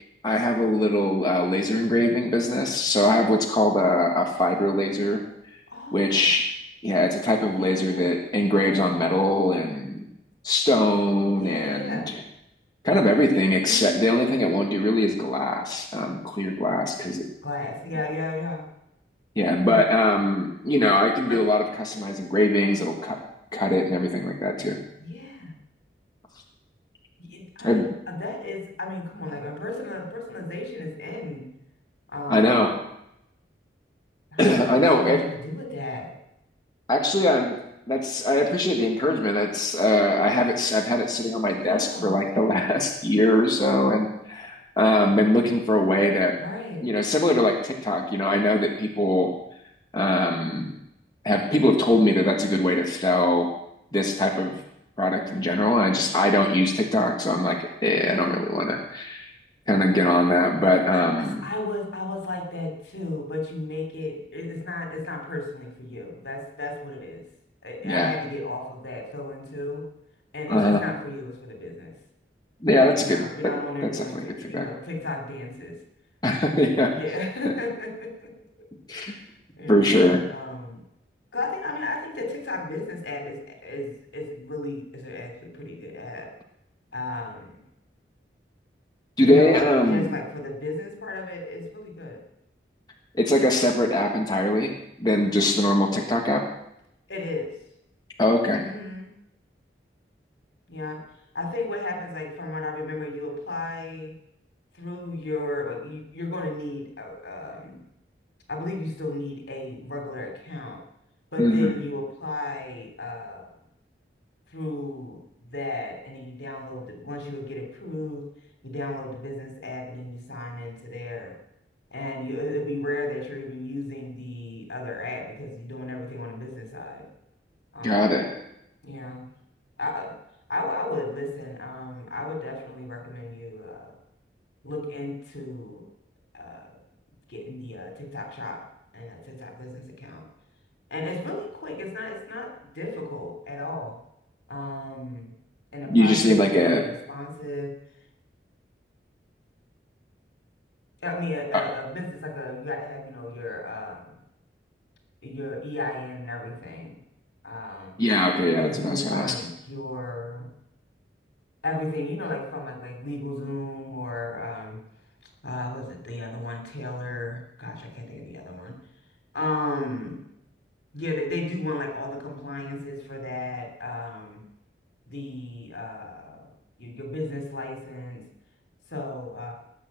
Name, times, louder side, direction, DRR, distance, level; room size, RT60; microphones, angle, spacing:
voice 1, 0.2-5.2 5.9-6.4 6.8-10.0 10.4-12.2 12.8-17.2 19.4-23.2 23.5-24.8 27.6-27.8 32.3-32.7 34.4-35.3 36.9-37.6 37.9-46.4 46.8-49.3 49.9-50.7 51.2-53.5 53.9-54.6 55.0-59.3 59.7-61.4 67.8-68.1 70.5-70.8 72.6-73.5 73.9-74.2 74.5-74.7 76.2-77.0 78.9-79.1 79.7-80.2 89.2-90.1 93.2-94.7 95.0-96.4 98.2-98.6 111.4-111.7 127.8-128.3 145.9-146.8 151.5-151.6 158.0-159.3, left 1 dB, 25° left, 1 dB, 1.4 m, -22 dB
voice 2, 5.7-6.3 7.5-8.1 8.8-8.9 11.4-12.1 13.6-14.0 17.4-18.7 19.6-19.8 21.3-21.4 21.9-22.0 22.6-22.8 25.0-25.5 27.2-31.5 32.1-32.7 34.3-36.1 41.6-42.1 46.4-46.9 58.0-58.4 60.9-67.2 67.6-69.8 70.3-71.9 72.9-75.7 76.9-78.3 79.0-79.3 79.6-80.8 81.3-86.3 86.9-87.6 89.2-92.2 97.1-97.5 98.5-99.1 100.7-101.0 101.3-104.2 104.7-107.8 108.5-110.8 111.3-113.5 114.5-115.2 115.5-118.3 118.6-121.4 121.9-127.1 127.7-128.1 128.8-129.2 129.8-130.1 130.5-134.0 134.6-135.8 136.3-136.8 137.3-138.6 138.9-140.2 140.9-144.0 144.5-145.3 145.7-147.8 151.0-154.2 155.2-157.0 157.4-158.0 158.6-160.5 161.6-164.8 165.4-168.8 169.3-170.2 170.9-174.4 175.1-176.5 176.8-178.2 178.9-179.5, left 2 dB, 80° left, 3 dB, 3.2 m, -34 dB
19.0 x 6.7 x 7.4 m, 0.79 s
head